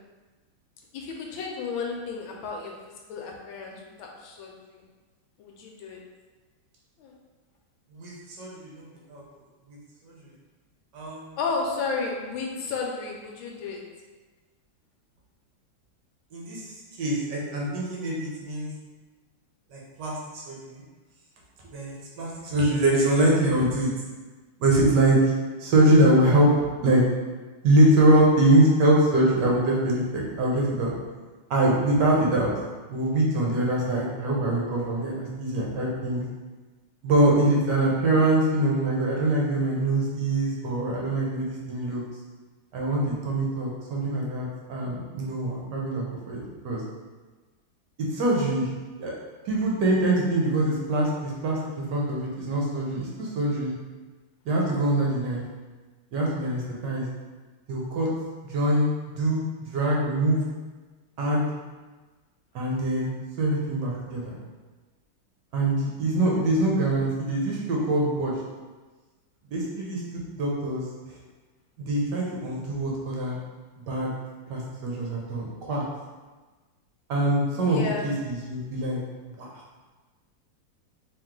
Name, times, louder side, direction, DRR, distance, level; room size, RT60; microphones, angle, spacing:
voice 1, 0.9-2.7 3.1-4.8 5.4-6.0 7.0-7.1 11.4-13.8 77.5-78.1, left 4 dB, 80° left, 0 dB, 1.3 m, -33 dB
voice 2, 7.9-9.2 9.7-9.8 10.0-10.1 10.9-11.4 16.3-16.7 17.0-18.7 19.7-20.8 21.7-23.9 24.6-25.3 25.6-26.5 26.8-27.0 27.6-30.9 31.5-32.5 32.9-36.2 37.0-42.0 42.7-46.8 48.1-48.7 49.0-49.1 49.4-53.7 54.4-55.4 56.1-57.1 57.7-58.1 58.4-60.4 61.2-61.5 62.5-64.4 65.5-68.3 69.5-70.0 70.3-70.9 71.8-73.4 73.9-74.1 74.5-75.8 77.1-79.6, right 1 dB, 65° right, -3 dB, 1.3 m, -24 dB
3.1 x 3.0 x 3.6 m, 1.3 s
omnidirectional pair, 2.2 m